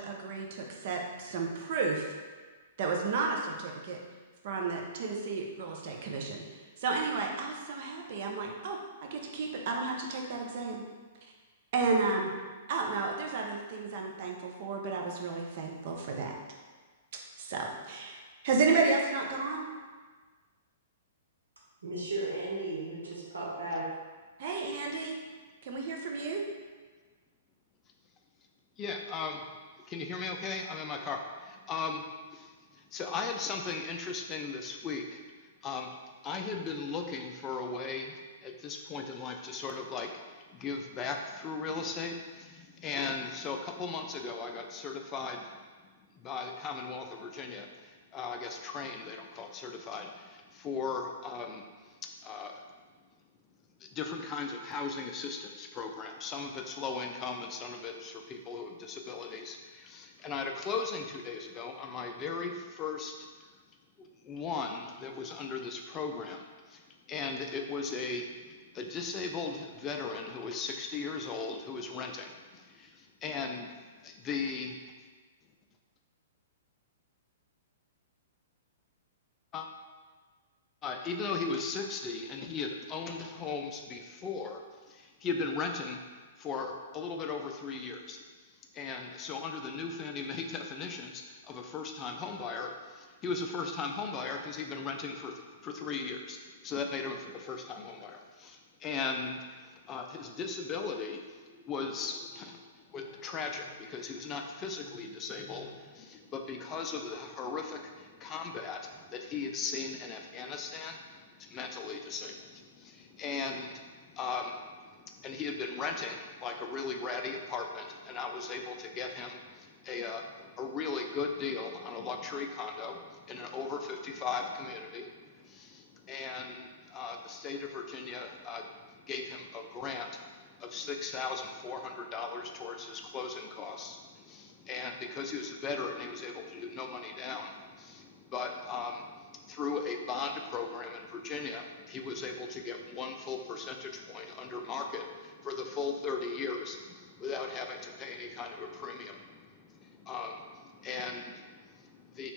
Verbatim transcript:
agreed to accept some proof that was not a certificate from the Tennessee Real Estate Commission. So anyway, I was so happy. I'm like, oh, I get to keep it. I don't have to take that exam. And um, I don't know, there's other things I'm thankful for, but I was really thankful for that. So, has anybody else not gone? Monsieur Andy, who just popped back. Hey, Andy, can we hear from you? Yeah, um, can you hear me okay? I'm in my car. Um, so I had something interesting this week. Um, I had been looking for a way at this point in life to sort of like give back through real estate. And so a couple months ago, I got certified by the Commonwealth of Virginia, uh, I guess trained, they don't call it certified, for um, uh, different kinds of housing assistance programs. Some of it's low income and some of it's for people who have disabilities. And I had a closing two days ago on my very first one that was under this program. And it was a, a disabled veteran who was sixty years old who was renting. And the uh, uh, even though he was sixty and he had owned homes before, he had been renting for a little bit over three years. And so under the new Fannie Mae definitions of a first-time home buyer, he was a first-time home buyer because he'd been renting for, for three years. So that made him a first-time home buyer. And uh, his disability was, was tragic because he was not physically disabled, but because of the horrific combat that he had seen in Afghanistan, he's mentally disabled. And, um, and he had been renting like a really ratty apartment, and I was able to get him a, uh, a really good deal on a luxury condo in an over fifty-five community. And uh, the state of Virginia uh, gave him a grant of six thousand four hundred dollars towards his closing costs. And because he was a veteran, he was able to do no money down. But um, through a bond program in Virginia, he was able to get one full percentage point under market for the full thirty years without having to pay any kind of a premium. Um, and the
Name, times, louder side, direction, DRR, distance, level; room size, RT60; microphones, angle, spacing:
voice 1, 0.0-2.1 2.8-4.0 4.4-10.8 11.7-12.4 12.7-16.3 17.4-19.7 24.4-25.2 25.6-26.4, right 4 dB, 55° right, 1 dB, 0.6 m, -32 dB
voice 2, 21.8-24.0, right 2 dB, 90° right, -4 dB, 0.8 m, -35 dB
voice 3, 28.8-29.4 29.9-32.0 32.3-35.2 35.6-35.9 36.2-45.6 46.1-52.6 53.8-63.3 64.0-66.8 67.1-73.7 74.0-74.8 79.5-79.7 80.8-84.6 84.9-86.0 86.4-88.2 88.7-152.3, left 4 dB, 25° left, 3 dB, 0.4 m, -38 dB
3.0 x 3.0 x 3.2 m, 1.4 s
hypercardioid pair, 120°, 0 cm